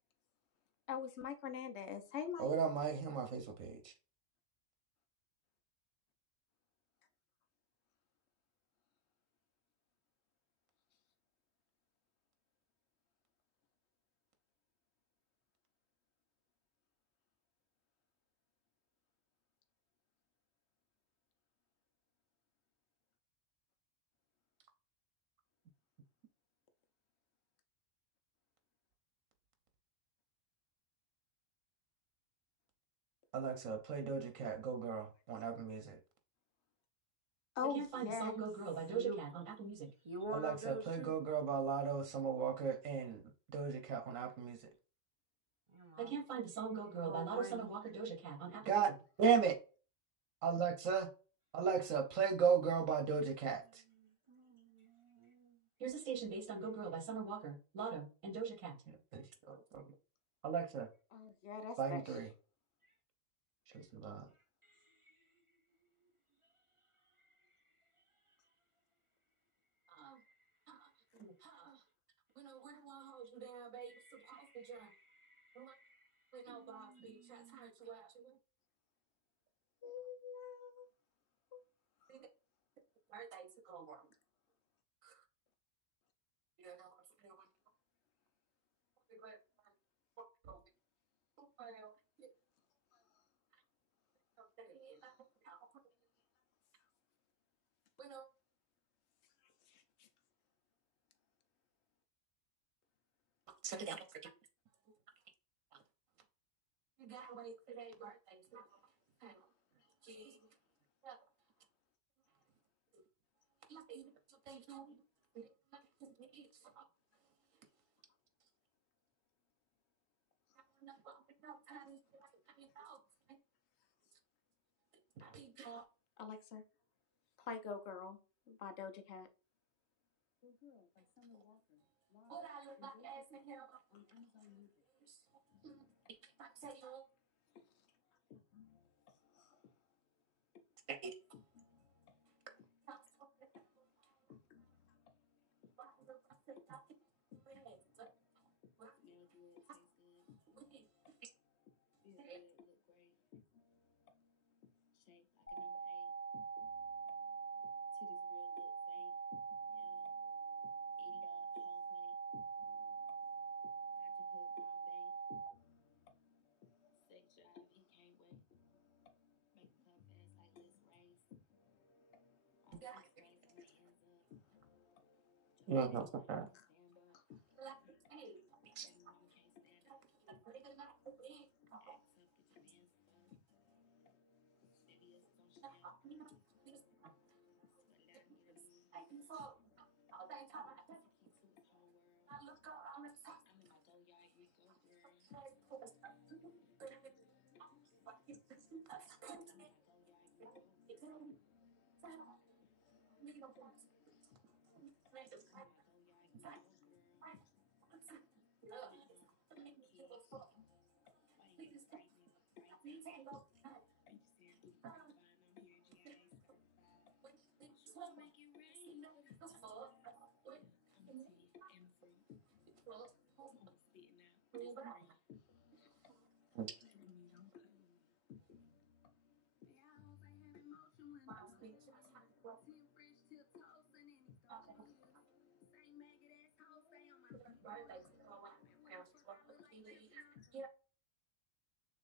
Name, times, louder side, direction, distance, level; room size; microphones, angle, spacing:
voice 1, 0.9-2.6 37.6-38.4 61.1-62.2 79.8-80.9 81.5-81.6 99.7-99.8 126.2-126.6 127.5-128.2 128.5-129.3 130.4-130.8 131.2-131.6 132.1-132.3 132.8-133.1 133.9-134.7 138.3-138.7 141.6-141.7 144.3-144.7 146.6-146.7 147.3-147.4 149.0-149.6 150.3-150.4 152.0-152.5 153.3-153.4 155.1-155.2 155.5-156.0 156.3-156.7 158.3-159.4 159.8-159.9 161.0-161.8 162.3-162.4 164.3-164.5 164.9-165.0 165.3-165.4 165.7-165.8 167.1-168.4 169.6-169.7 170.4-171.4 172.7-173.9 174.3-174.4 176.8-177.4 177.8-177.9 178.8-179.3 179.7-179.8 181.8-181.9 182.6-182.8 185.0-185.2 185.5-185.8 188.1-188.2 188.5-188.8 189.4-189.5 193.5-195.1 196.0-196.3 197.2-197.3 199.5-199.7 199.9-200.2 200.8-200.9 201.6-201.7 202.0-202.4 203.6-203.7 205.5-205.7 206.2-206.5 208.8-209.0 209.6-209.7 209.9-210.0 210.3-210.7 211.4-211.5 211.9-212.0 212.6-212.7 213.3-213.4 214.1-214.7 215.2-216.1 216.8-217.0 218.0-219.4 219.8-220.0 220.5-222.4 223.6-223.7 223.9-224.7 224.9-225.4 226.9-227.9 228.3-228.8 229.7-232.2 232.7-235.1 235.7-238.3 238.8-239.0 239.3-240.6, left 7 dB, 60° left, 1.0 m, -51 dB
voice 2, 2.4-3.9 33.3-36.0 37.7-39.9 40.3-43.2 43.5-44.6 46.0-49.6 50.4-51.1 51.5-53.6 55.8-59.8 60.4-60.9 61.8-62.3 63.7-64.3 70.0-70.2 70.7-70.8 71.2-71.8 72.4-73.9 74.3-74.9 75.6-75.7 76.3-78.1 83.1-84.0 86.6-86.9 87.2-87.3 89.1-89.4 90.2-90.6 91.4-91.9 92.2-92.3 94.6-95.1 95.5-95.6 98.0-98.2 103.6-104.0 107.0-108.2 108.5-108.6 109.2-109.3 110.1-110.4 111.0-111.2 113.7-114.1 114.5-115.0 116.0-116.5 120.8-120.9 121.4-122.0 122.6-123.0 125.2-125.8 132.3-133.7 135.6-135.7 136.4-137.0 140.9-141.1 142.9-143.0 145.8-146.2 146.7-146.8 147.7-147.8 148.8-148.9 152.2-152.4 172.8-173.0 175.7-176.5 177.6-177.7 178.1-178.4 178.8-178.9 180.6-180.9 181.2-181.4 181.7-182.0 185.6-186.2 188.9-189.5 190.1-191.0 192.3-193.4 195.3-196.1 196.8-197.0 198.3-198.4 198.7-199.4 200.4-200.5 201.0-201.3 202.0-202.2 203.2-203.7 205.1-205.3 205.5-205.6 206.4-206.6 207.2-207.3 208.1-208.2 208.6-209.0 209.6-209.7 210.1-210.4 211.6-211.8 212.8-213.4 213.6-213.8 214.8-215.0 216.0-216.1 217.6-218.1 219.0-219.1 219.4-219.9 220.5-220.6 221.1-221.4 222.9-223.1 223.4-223.5 224.5-225.0 226.5-226.7 231.3-231.7 232.4-232.6 234.5-234.6 237.6-238.5 238.9-239.4 239.7-240.2 240.5-240.7, right 6 dB, 85° right, 1.2 m, -40 dB
voice 3, 38.8-39.2 40.0-41.2 45.7-46.2 46.8-47.7 54.0-55.6 63.7-63.8 64.6-65.2 70.2-70.3 73.8-76.1 76.5-77.7, right 2 dB, 40° right, 0.4 m, -49 dB
sound 1, 155.5-165.5, right 5 dB, 10° left, 0.7 m, -44 dB
6.5 x 2.9 x 2.5 m
omnidirectional pair, 1.3 m